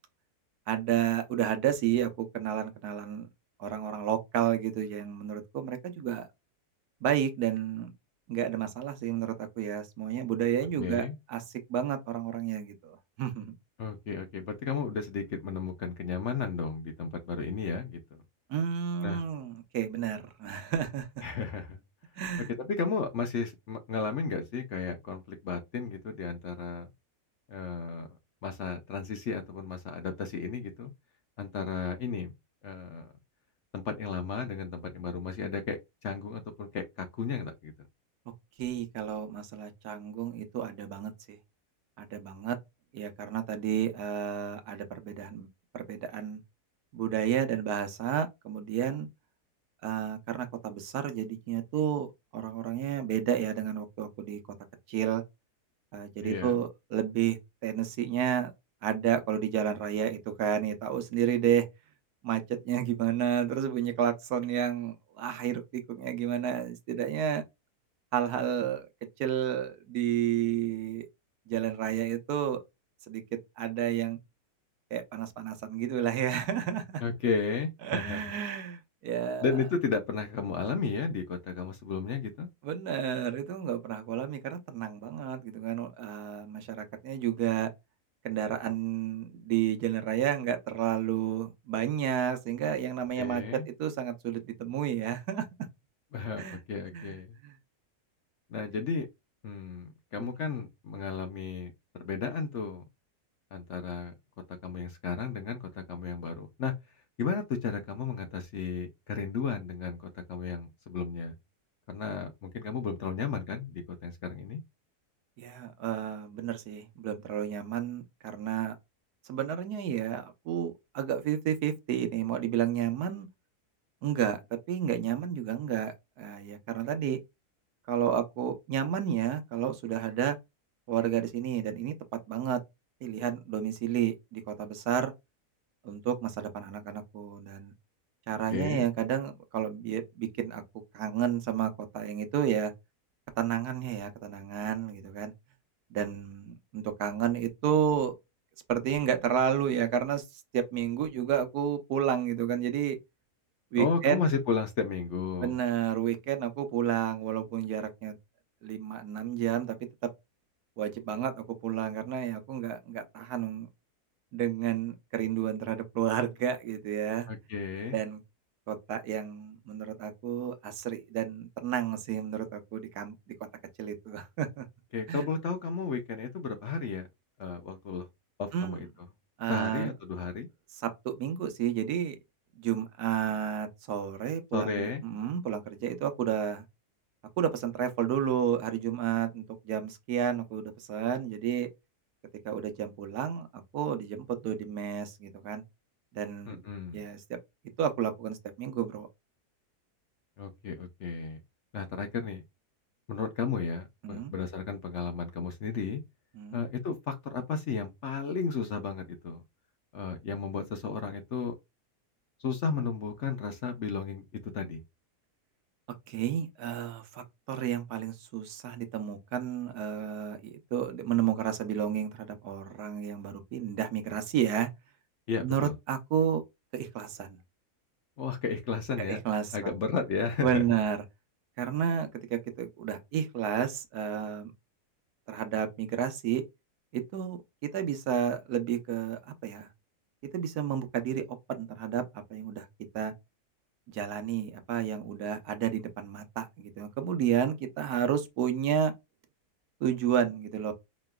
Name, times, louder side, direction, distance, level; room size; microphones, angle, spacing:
voice 1, 0.7-3.3 3.6-6.3 7.0-7.9 8.3-11.4 11.7-13.6 18.5-21.2 22.2-22.5 38.6-41.4 42.0-42.6 42.9-45.5 45.7-46.4 46.9-49.1 49.8-52.1 52.3-54.4 54.9-55.2 55.9-58.5 58.8-61.7 62.2-67.4 68.1-68.9 69.2-71.1 71.5-72.6 73.1-74.2 74.9-77.0 77.8-79.5 82.6-87.7 88.2-95.5 96.4-96.6 96.9-97.2 97.4-97.5 115.4-118.8 119.3-123.3 124.0-124.4 124.7-127.2 127.9-130.4 130.9-131.9 132.3-132.6 133.0-135.1 135.8-137.7 138.3-140.6 140.9-142.7 143.4-145.3 145.9-148.1 148.7-153.0 153.7-154.2 155.4-158.2 158.6-159.8 160.8-163.7 164.3-167.3 167.9-168.2 168.7-173.2 173.8-174.7 175.1-175.3 178.5-178.8 179.4-179.9 180.8-182.2 182.6-186.6 187.4-191.7 192.4-193.5 193.7-195.6 196.1-196.6 196.9-197.4 197.8-199.1 204.0-204.3 206.4-206.6 216.1-224.7 225.4-226.4 226.7-227.4 229.0-229.7 230.4-231.0 231.6-234.5 235.3-236.4 236.9-239.7 240.3-241.2 241.5-242.0 242.3-242.7 242.9-243.1 243.9-248.9 249.8-250.7, right 10 dB, 75° right, 1.3 m, -31 dB
voice 2, 10.8-11.2 13.8-18.2 19.0-19.2 21.2-21.8 22.4-26.9 27.5-28.2 28.4-30.9 31.4-32.3 32.6-33.1 33.7-37.7 56.2-56.6 77.0-78.2 79.4-82.5 93.2-93.7 96.1-97.4 98.5-99.1 99.4-101.7 102.0-102.8 103.5-104.1 104.6-106.7 107.2-111.3 111.9-114.6 138.5-138.8 153.7-155.5 167.3-168.0 174.9-177.1 177.4-178.1 178.4-178.9 179.5-180.5 184.5-185.0 196.5-197.0 200.4-201.4 201.7-202.4 203.1-206.0 206.5-209.4 209.9-211.5 212.4-214.2 214.5-214.8 225.3-225.7 228.2-229.2 229.5-230.6, left 5 dB, 60° left, 0.8 m, -33 dB
4.9 x 3.0 x 2.2 m
omnidirectional pair, 1.7 m